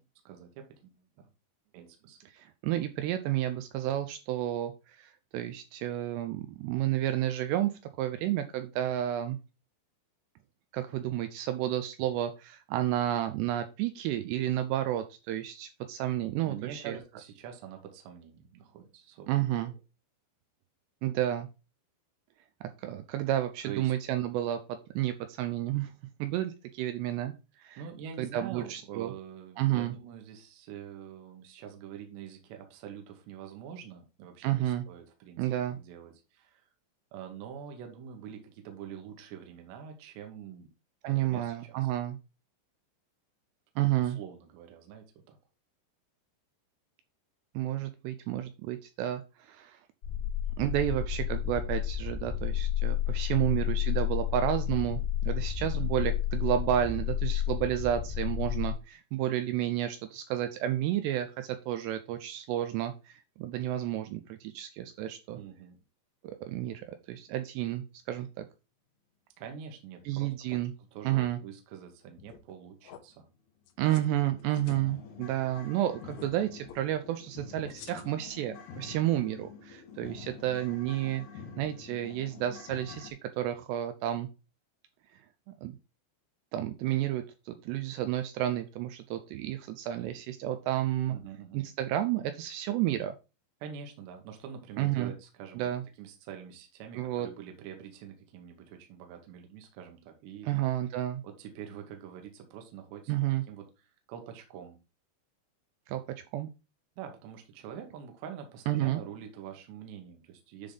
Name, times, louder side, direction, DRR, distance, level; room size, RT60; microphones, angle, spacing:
voice 1, 0.3-1.3 1.7-2.3 16.4-19.4 23.6-23.9 27.8-36.7 37.1-40.7 41.1-41.9 44.0-45.4 55.6-55.9 65.3-65.8 69.4-70.6 70.9-73.3 91.1-91.7 93.6-95.7 96.0-100.5 101.2-103.1 103.5-103.6 104.1-104.8 107.0-110.7, right 8 dB, 70° right, 4 dB, 3.1 m, -45 dB
voice 2, 2.3-7.7 8.0-9.4 10.7-17.0 19.3-19.7 21.0-21.5 22.6-25.9 26.2-27.3 27.6-27.8 28.2-29.1 29.6-29.9 34.4-34.9 35.4-35.8 41.0-42.2 43.8-44.2 47.6-49.8 50.6-65.4 66.4-66.8 67.1-68.5 70.1-70.7 71.0-71.4 73.8-81.3 81.6-84.3 85.5-85.8 86.5-91.2 91.5-93.1 94.8-95.1 95.6-95.8 97.0-97.3 100.4-101.2 103.1-103.4 105.9-106.0 106.3-106.5 108.7-109.0, right 13 dB, 90° right, 9 dB, 2.4 m, -31 dB
sound 1, 50.0-58.7, left 11 dB, 45° left, 2.3 m, -31 dB
sound 2, 72.2-72.5 72.8-73.0 73.7-74.1 74.3-74.8 76.1-76.3 76.6-76.8 77.6-78.3, left 10 dB, 80° left, 3.2 m, -49 dB
sound 3, 73.1-73.2 73.6-73.7 74.0-83.1, left 5 dB, 60° left, 3.3 m, -47 dB
10.0 x 3.6 x 3.8 m, 0.29 s
omnidirectional pair, 5.5 m